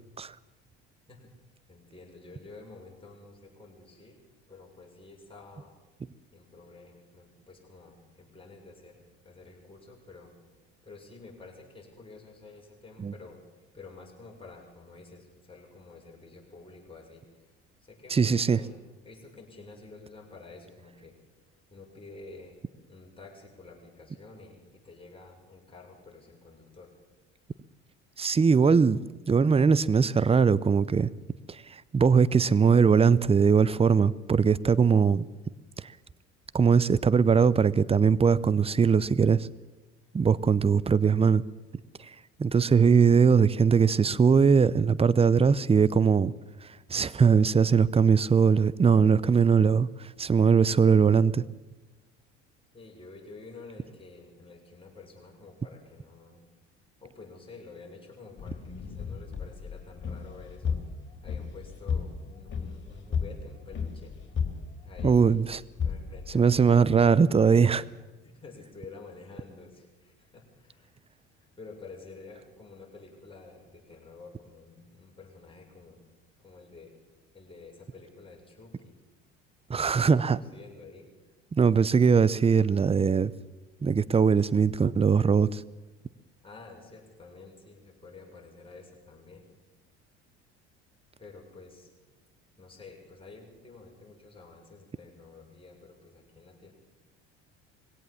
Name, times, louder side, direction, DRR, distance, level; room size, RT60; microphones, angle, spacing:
voice 1, 1.7-4.2 4.5-5.7 6.3-10.3 10.8-17.5 17.8-21.2 21.7-22.6 22.9-26.9 52.7-56.4 57.0-60.8 61.2-64.2 64.8-65.5 65.8-67.1 67.6-67.9 68.2-71.0 71.4-76.0 76.4-76.9 77.3-79.0 79.7-81.1 86.4-89.4 91.2-91.9 92.6-96.7, left 3 dB, 15° left, -1 dB, 7.0 m, -50 dB
voice 2, 18.1-18.6 28.2-29.0 29.3-31.1 31.5-31.6 31.9-35.3 36.5-39.5 40.1-41.4 42.4-46.3 46.9-51.4 65.0-65.6 66.3-67.8 79.7-80.4 81.5-83.3 83.8-85.6, right 6 dB, 15° right, 20 dB, 0.7 m, -21 dB
sound 1, 58.4-67.0, left 6 dB, 35° left, 4.1 m, -35 dB
21.5 x 17.0 x 7.4 m, 1.2 s
hypercardioid pair, 65°, 34 cm